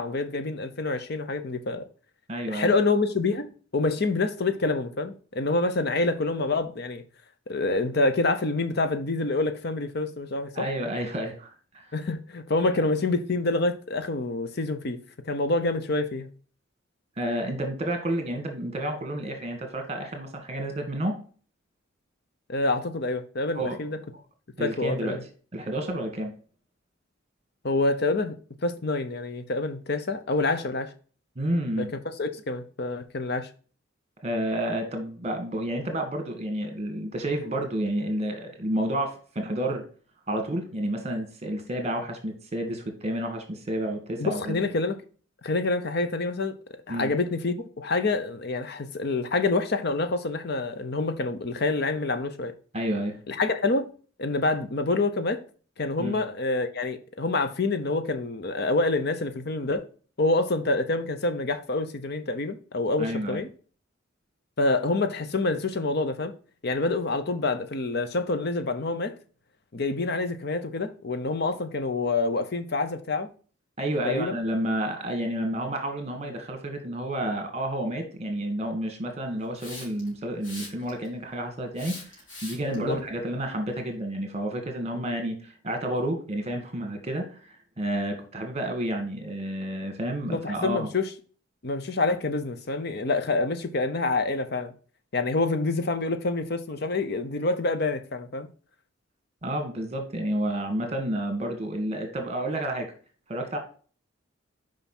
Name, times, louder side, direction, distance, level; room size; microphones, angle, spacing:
voice 1, 0.0-1.8 2.5-7.0 7.5-10.7 11.9-15.0 15.2-16.3 22.5-24.0 24.6-25.2 27.6-28.3 28.6-30.9 31.8-33.5 44.2-45.0 45.4-46.6 46.9-52.5 53.3-53.9 54.2-55.4 55.8-59.8 60.2-63.5 64.6-66.3 66.6-69.2 69.7-73.3 74.0-74.4 82.8-83.0 90.2-91.1 91.6-94.7 95.1-98.5, left 3 dB, 55° left, 0.8 m, -27 dB
voice 2, 2.3-2.8 10.5-11.9 17.2-21.2 23.5-23.8 24.6-25.2 25.5-26.3 31.3-31.9 34.2-39.8 40.3-44.6 46.9-47.1 52.7-53.2 56.0-56.2 63.0-63.4 73.8-82.2 82.4-90.9 99.4-102.9 103.3-103.6, right 1 dB, 35° right, 1.6 m, -30 dB
Hiss, 79.6-80.1 80.4-81.1 81.8-82.7, left 2 dB, 75° left, 3.5 m, -41 dB
5.7 x 5.2 x 4.3 m
head